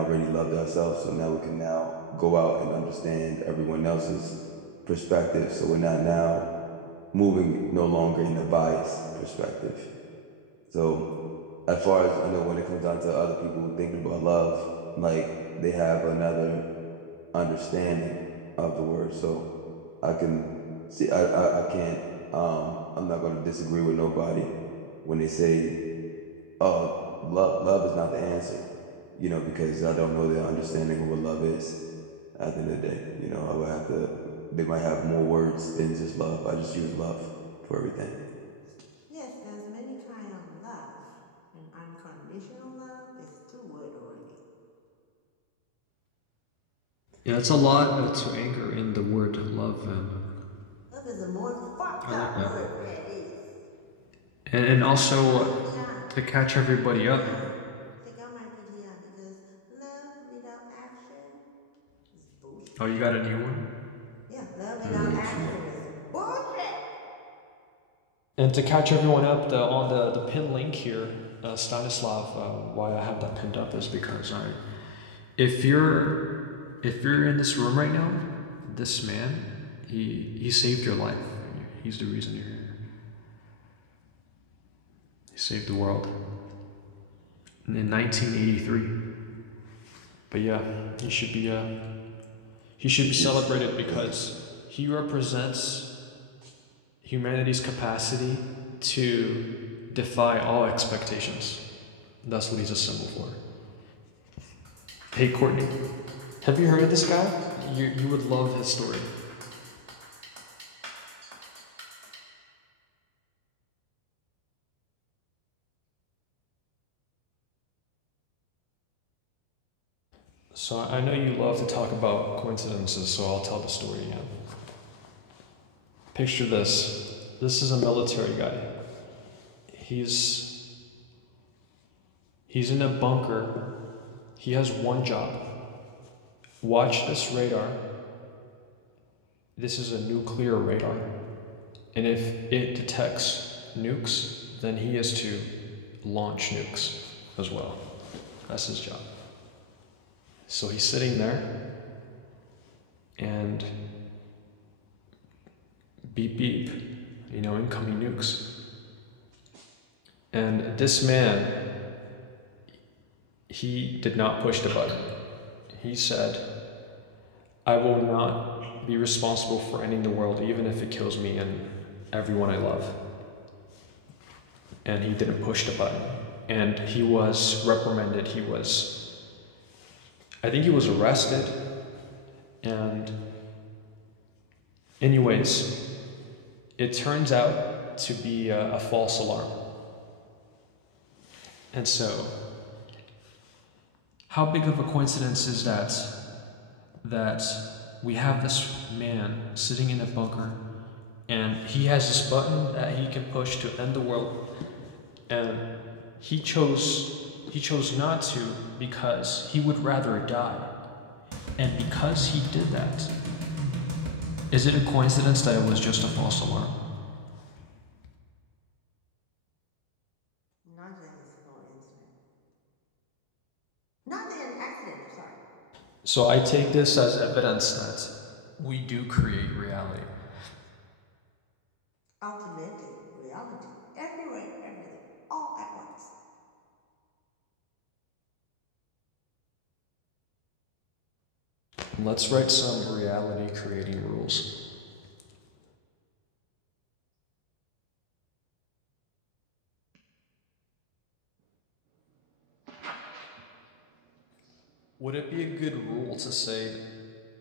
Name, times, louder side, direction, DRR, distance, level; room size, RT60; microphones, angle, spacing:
voice 1, 0.0-4.3 4.9-6.4 7.1-9.9 10.7-11.0 11.7-14.7 15.0-15.3 15.6-16.6 17.3-18.1 18.6-19.4 20.0-20.5 20.9-22.0 22.3-24.5 25.1-25.7 26.6-26.9 27.2-28.6 29.2-31.7 32.4-34.1 34.5-37.3 37.6-38.1 64.9-65.5 92.9-93.4 93.9-94.1 96.4-96.5 159.5-159.7 252.7-253.3, right 6 dB, 90° right, 2 dB, 1.9 m, -26 dB
voice 2, 39.1-41.2 41.5-44.4 50.9-53.4 54.9-56.0 56.5-57.5 58.0-61.4 62.1-62.8 64.3-66.8 220.7-222.1 224.1-225.4 232.2-235.0 235.3-235.9, left 2 dB, 55° left, 0 dB, 2.5 m, -39 dB
voice 3, 47.3-50.3 52.1-52.5 54.5-55.6 56.2-57.2 62.8-63.7 64.8-65.1 68.4-71.2 71.4-76.2 76.8-78.2 78.7-79.5 79.9-81.2 81.5-82.7 85.3-86.2 87.7-88.9 89.9-91.8 92.8-94.3 94.7-95.9 97.0-98.4 98.8-99.4 99.9-101.6 102.2-103.4 104.4-104.5 105.1-105.7 106.4-109.1 120.5-124.9 126.2-126.9 127.4-129.0 129.7-130.5 132.5-133.6 134.4-135.3 136.6-137.7 139.6-141.1 142.0-143.4 143.8-145.5 146.0-149.3 150.5-151.4 153.2-153.7 156.0-156.8 157.3-158.4 160.3-161.5 163.5-165.0 165.7-166.4 167.7-168.3 168.8-171.7 172.1-172.9 174.2-174.4 174.7-176.2 176.5-178.9 179.8-180.1 180.4-181.6 182.6-183.1 185.0-185.7 186.8-187.5 188.0-189.5 191.3-192.4 194.3-196.2 197.0-197.6 198.0-200.6 201.3-204.9 205.3-205.6 206.2-207.1 207.5-210.7 211.3-213.2 214.5-216.7 226.0-228.1 228.6-230.6 241.8-244.4 255.0-256.8, left 6 dB, 75° left, 5 dB, 2.9 m, -26 dB
sound 1, 104.6-112.2, right 1 dB, 15° right, 1.5 m, -45 dB
sound 2, 211.3-216.5, right 1 dB, 40° right, 0.9 m, -32 dB
23.0 x 15.0 x 4.0 m, 2.4 s
omnidirectional pair, 5.2 m